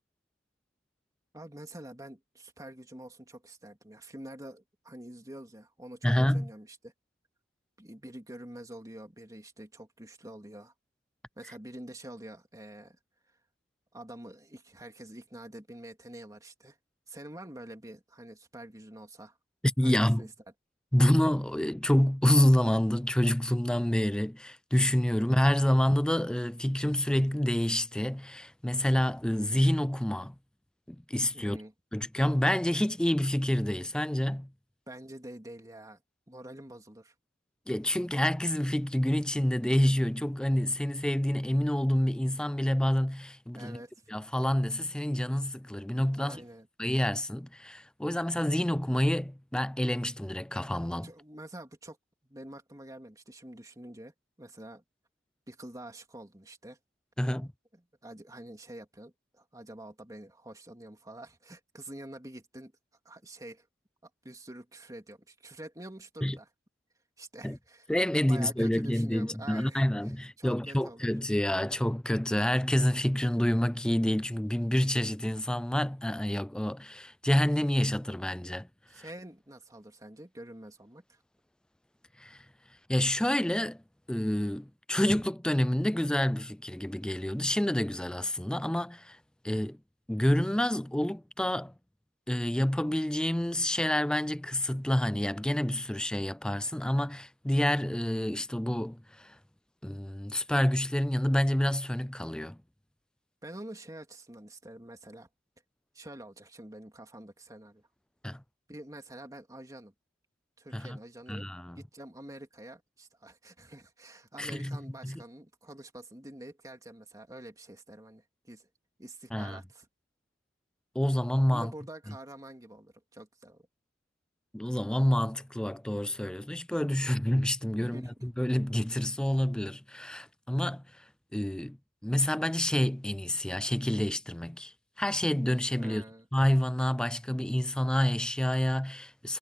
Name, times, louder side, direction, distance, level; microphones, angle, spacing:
voice 1, 1.3-6.9 7.8-10.7 11.4-13.0 13.3-13.4 13.9-16.8 17.1-19.4 19.8-20.3 31.3-31.7 34.9-36.0 36.3-37.1 43.5-44.1 46.2-46.7 51.0-52.0 52.2-54.8 55.5-56.8 57.7-62.7 63.0-63.7 64.0-66.5 67.2-67.9 68.3-69.8 70.4-71.1 78.9-81.2 103.4-105.3 105.9-107.8 108.7-109.9 110.6-111.5 111.7-118.7 119.0-119.9 121.5-123.7 127.8-128.3 135.8-136.3, right 1 dB, 20° right, 2.9 m, -47 dB
voice 2, 6.0-6.5 19.8-20.3 20.9-30.4 30.9-31.6 31.9-34.5 37.7-43.8 44.1-46.4 46.8-51.1 57.2-57.5 66.2-66.4 67.4-67.6 67.9-78.7 78.9-79.0 82.2-82.4 82.9-83.8 84.1-89.2 89.4-89.8 90.1-91.7 92.3-99.4 99.8-102.6 108.2-108.4 110.7-111.0 111.3-111.8 114.4-114.8 115.0-115.2 119.3-119.6 121.0-121.7 124.5-131.0 131.3-131.8 132.0-136.0 136.3-139.4, left 1 dB, 5° left, 0.3 m, -28 dB
head